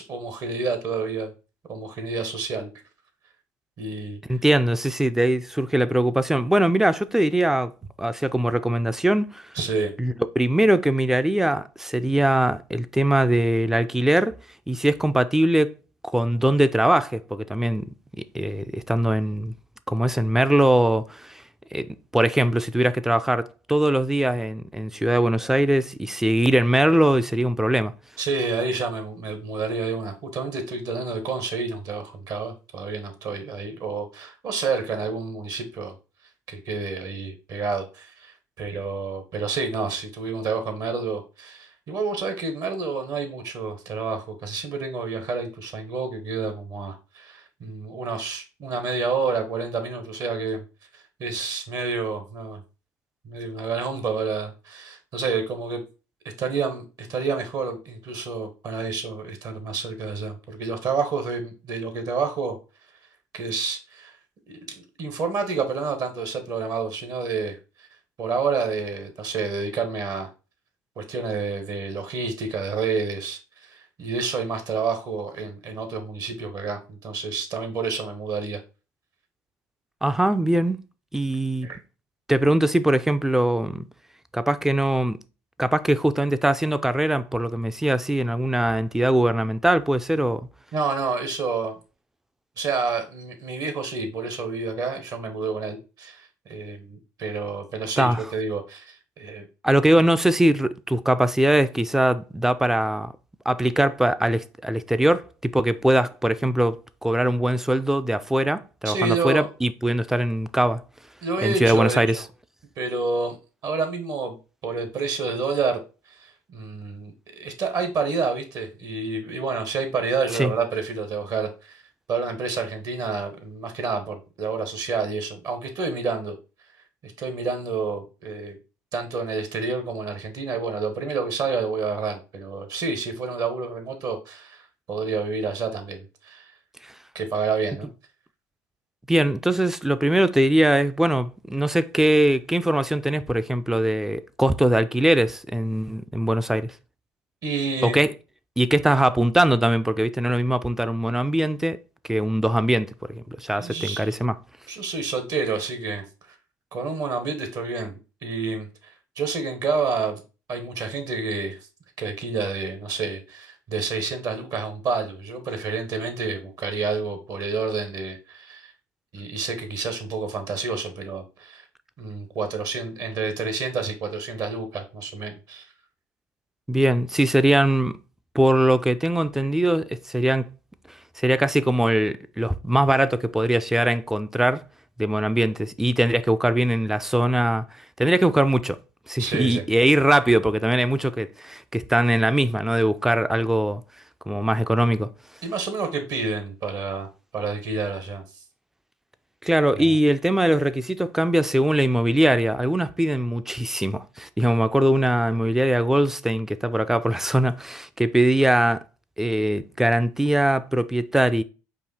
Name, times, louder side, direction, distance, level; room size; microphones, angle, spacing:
voice 1, 0.0-1.3 1.7-2.7 3.8-4.2 9.5-9.9 28.2-35.9 36.5-50.6 50.9-52.6 53.2-55.8 56.4-62.6 63.3-64.1 64.5-67.6 68.2-70.3 71.0-78.6 81.6-81.8 90.7-91.8 92.6-99.5 108.8-109.5 111.2-112.2 112.8-113.4 113.6-114.4 114.6-115.8 116.1-121.8 122.1-126.3 127.0-128.6 128.9-134.6 134.9-136.4 137.1-137.9 147.4-148.0 153.5-154.1 154.7-156.4 156.7-160.2 160.5-161.6 162.0-168.7 169.1-171.6 172.0-175.7 189.2-189.6 195.4-197.1 197.3-198.2 199.8-199.9, right 4 dB, 50° right, 1.2 m, -29 dB
voice 2, 4.3-7.7 8.0-9.4 10.0-14.4 14.7-15.8 16.1-19.5 19.9-21.4 21.7-27.9 80.0-80.8 81.1-81.7 82.3-83.9 84.3-85.2 85.6-90.5 98.0-98.3 99.6-103.1 103.5-106.8 107.0-110.8 111.4-112.2 120.3-120.5 136.8-136.9 139.1-146.7 147.8-148.1 148.6-151.8 152.1-154.3 176.7-178.0 178.3-180.5 181.2-184.6 185.0-187.6 188.0-188.8 189.1-193.8 194.3-195.1 199.4-208.8 209.2-211.4, right 1 dB, 5° right, 0.4 m, -21 dB
4.8 x 2.7 x 4.0 m
hypercardioid pair, 65°, 8 cm